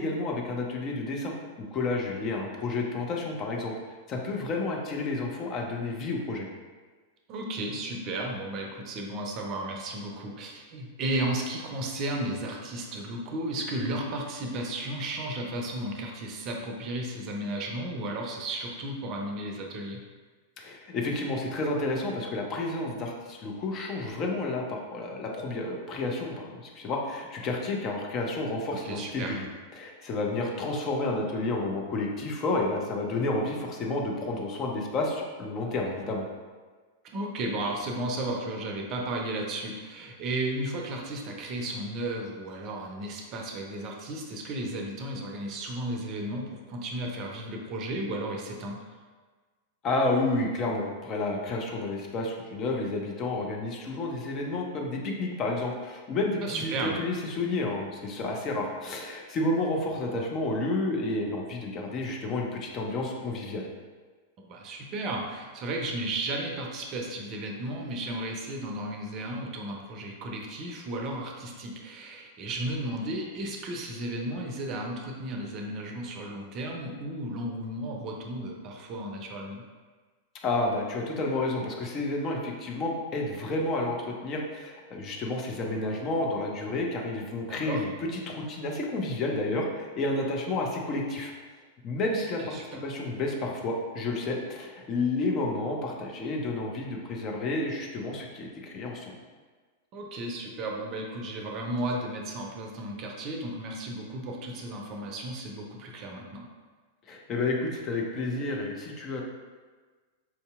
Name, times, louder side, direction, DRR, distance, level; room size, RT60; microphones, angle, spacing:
voice 1, 0.0-3.8 4.1-6.5 20.6-29.5 29.7-36.2 49.8-63.7 80.4-91.3 91.8-99.2 107.1-109.2, left 2 dB, 35° left, 0 dB, 0.6 m, -30 dB
voice 2, 7.3-20.0 28.8-29.4 35.8-35.9 37.1-48.8 56.4-57.0 64.4-79.6 87.6-87.9 92.4-92.8 99.9-106.4, right 1 dB, 40° right, 1 dB, 0.5 m, -34 dB
4.5 x 2.7 x 2.4 m, 1.4 s
figure-of-eight pair, 95°, 0 cm